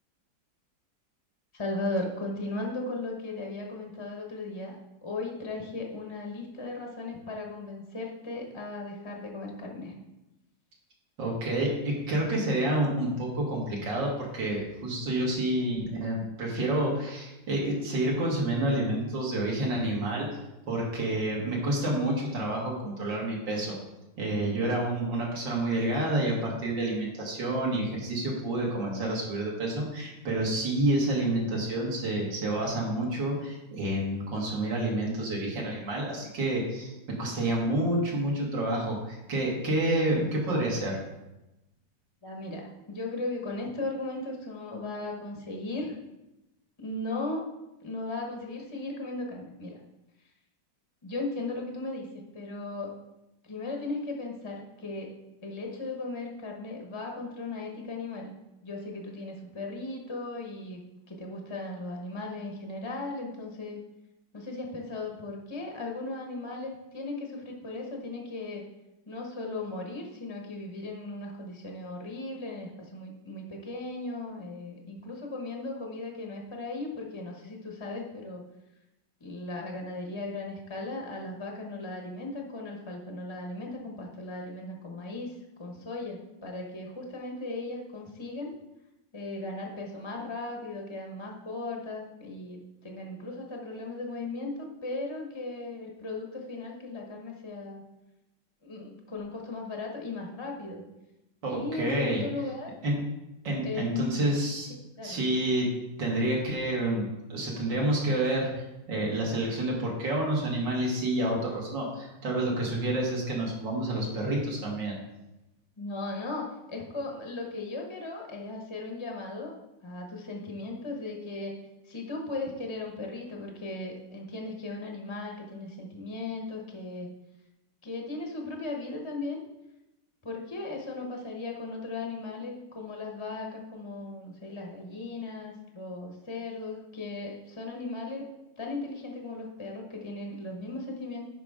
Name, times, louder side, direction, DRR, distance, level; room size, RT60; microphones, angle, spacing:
voice 1, 1.5-4.8 5.0-9.9 42.2-46.0 46.8-47.4 47.8-49.8 51.0-52.1 52.3-52.9 53.4-55.1 55.4-58.3 58.6-63.8 64.3-68.6 69.1-78.4 79.2-88.5 89.1-97.8 98.6-100.8 101.5-102.7 103.6-104.1 105.0-105.2 115.8-119.5 119.8-121.5 121.8-127.1 127.8-129.4 130.2-138.3 138.6-141.3, left 2 dB, 25° left, 1 dB, 0.7 m, -37 dB
voice 2, 11.2-20.3 20.7-23.8 24.2-41.0 101.4-102.2 102.8-103.0 103.4-104.7 105.0-105.7 106.0-114.9, right 1 dB, 80° right, -2 dB, 2.4 m, -29 dB
10.5 x 5.0 x 3.6 m, 0.95 s
omnidirectional pair, 2.0 m